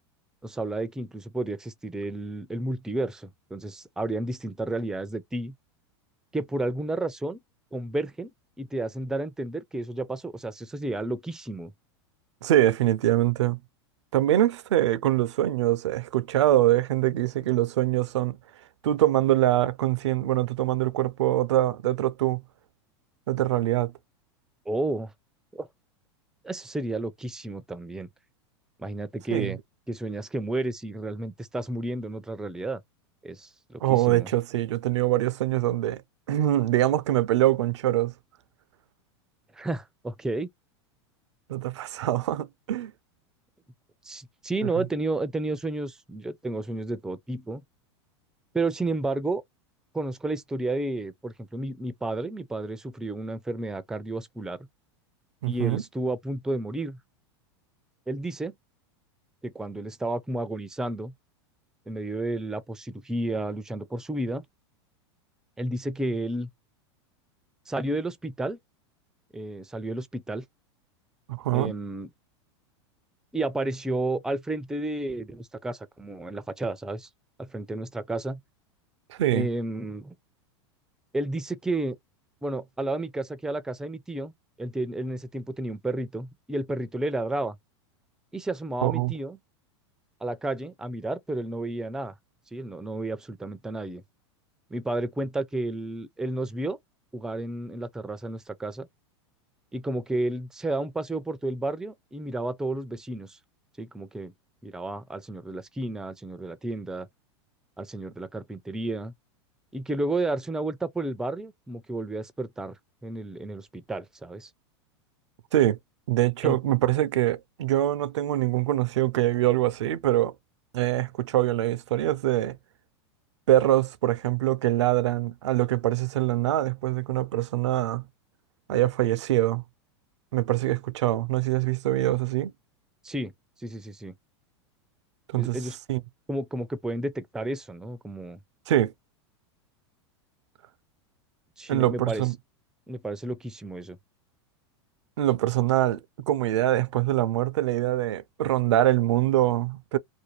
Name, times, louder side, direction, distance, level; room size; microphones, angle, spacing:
voice 1, 0.4-5.5 6.3-7.4 7.7-8.3 8.6-11.7 24.7-25.1 25.5-25.7 26.4-28.1 28.8-29.6 29.9-32.8 33.2-34.3 39.5-40.5 44.0-47.6 48.5-49.4 49.9-54.7 55.5-57.0 58.1-58.5 59.4-61.1 61.9-64.4 65.6-66.5 67.7-68.6 69.3-70.4 71.5-72.1 73.3-77.1 77.4-78.4 79.3-80.1 81.1-82.0 82.4-84.3 84.6-87.6 88.3-89.4 90.2-92.1 92.5-94.0 94.7-96.8 97.1-98.9 99.7-103.4 103.8-104.3 104.6-107.1 107.8-109.1 109.7-112.7 113.0-114.5 116.4-116.6 133.0-133.3 133.6-134.1 135.4-135.8 136.3-138.4 141.6-142.2 142.9-144.0, right 2 dB, 5° right, 0.4 m, -31 dB
voice 2, 12.4-13.6 14.1-18.4 18.8-22.4 23.3-23.9 29.3-29.5 33.8-36.0 36.3-38.1 41.5-42.9 44.6-44.8 55.4-55.8 71.3-71.7 79.2-79.5 88.8-89.1 115.5-115.8 116.1-120.3 120.7-122.6 123.5-128.0 128.7-129.6 130.3-132.5 135.3-135.6 135.9-136.0 138.7-138.9 141.7-142.4 145.2-146.0 146.3-150.0, right 14 dB, 80° right, 0.4 m, -24 dB
2.5 x 2.2 x 2.9 m
hypercardioid pair, 110°, 15 cm